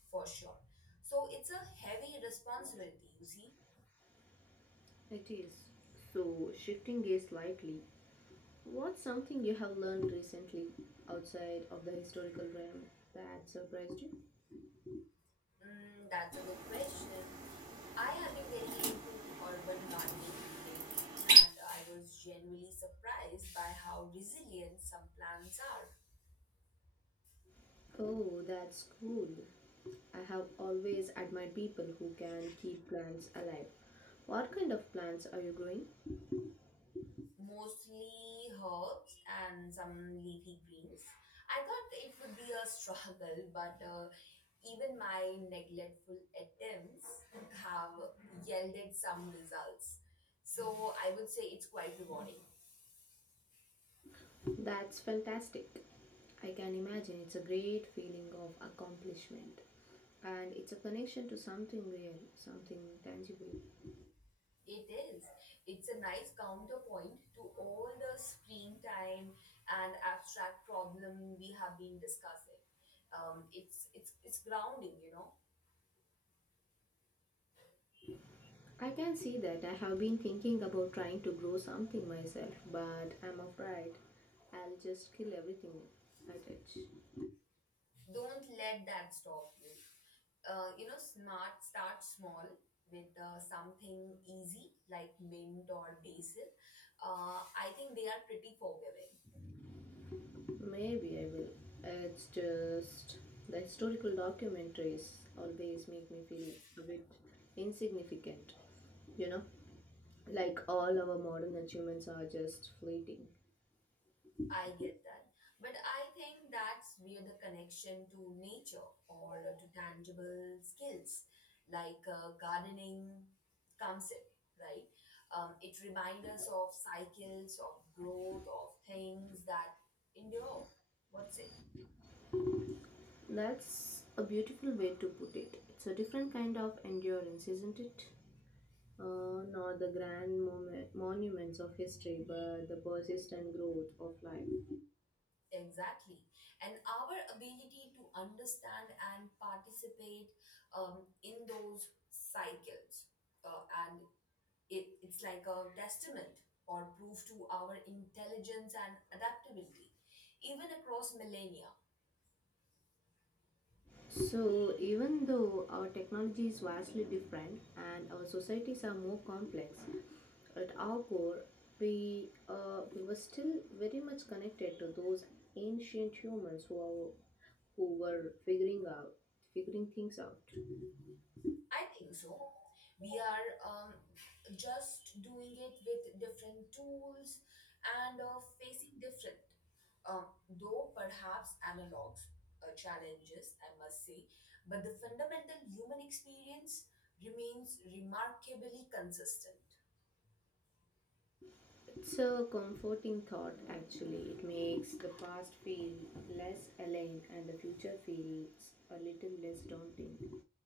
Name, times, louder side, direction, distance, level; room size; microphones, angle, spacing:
voice 1, 0.1-3.5 7.7-7.8 13.3-13.5 15.6-26.0 32.4-32.5 37.4-49.9 50.5-52.8 53.5-53.6 54.1-54.2 64.6-72.6 72.8-75.3 77.5-78.1 86.1-86.2 87.9-99.2 106.4-106.8 114.5-123.3 123.8-124.3 124.6-129.8 130.1-130.7 131.1-131.5 145.5-151.9 152.3-153.0 153.4-154.1 154.7-156.4 156.7-161.8 181.7-189.4 189.8-192.3 192.6-196.8 197.2-199.6, left 1 dB, 45° left, 1.2 m, -47 dB
voice 2, 4.1-14.2 14.5-15.0 27.6-37.3 54.0-64.1 78.0-85.9 86.2-87.3 99.3-113.3 114.4-114.5 114.8-114.9 128.3-128.4 130.2-130.3 131.3-138.4 139.0-144.8 163.9-179.1 179.5-181.5 201.4-210.4, equal, 10° left, 0.6 m, -43 dB
sound 1, 16.3-21.4, right 3 dB, 20° right, 0.9 m, -35 dB
4.1 x 3.7 x 2.3 m
head